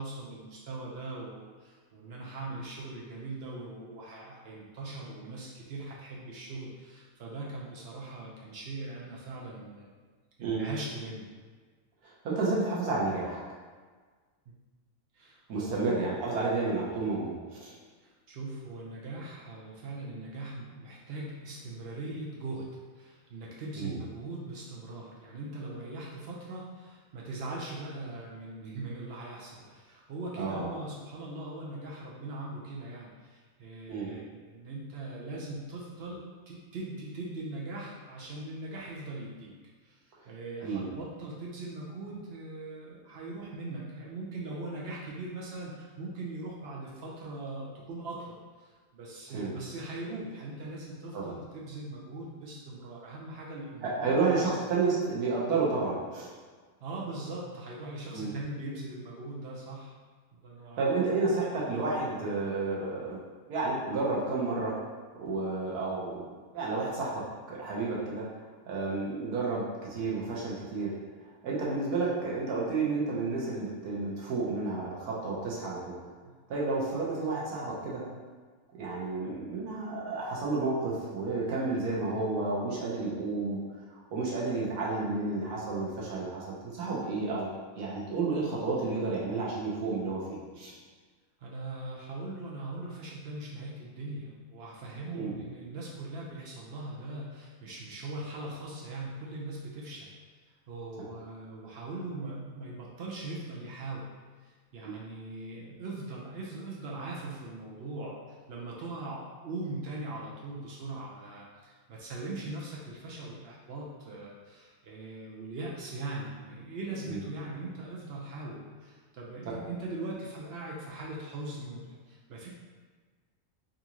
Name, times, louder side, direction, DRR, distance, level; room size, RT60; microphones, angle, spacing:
voice 1, 0.0-9.9 10.4-11.3 15.1-15.9 18.0-22.7 22.9-39.6 39.8-40.0 40.2-54.8 56.8-59.9 60.4-60.9 76.2-76.3 91.4-100.2 100.7-104.1 104.4-122.5, right 2 dB, 65° right, -4 dB, 0.6 m, -40 dB
voice 2, 12.0-13.4 15.5-17.7 23.8-24.0 30.4-30.6 33.9-34.1 40.6-40.9 49.3-49.5 51.1-51.3 53.8-56.3 58.1-58.3 60.8-63.2 63.5-64.7 65.2-66.3 66.5-67.2 67.5-68.2 68.7-70.9 71.4-76.0 76.5-78.0 78.7-83.6 84.1-87.5 87.8-90.8 95.1-95.3 104.8-104.9 117.1-117.2 119.5-119.6, right 3 dB, 85° right, -5 dB, 1.3 m, -31 dB
3.9 x 2.4 x 2.9 m, 1.5 s
omnidirectional pair, 1.6 m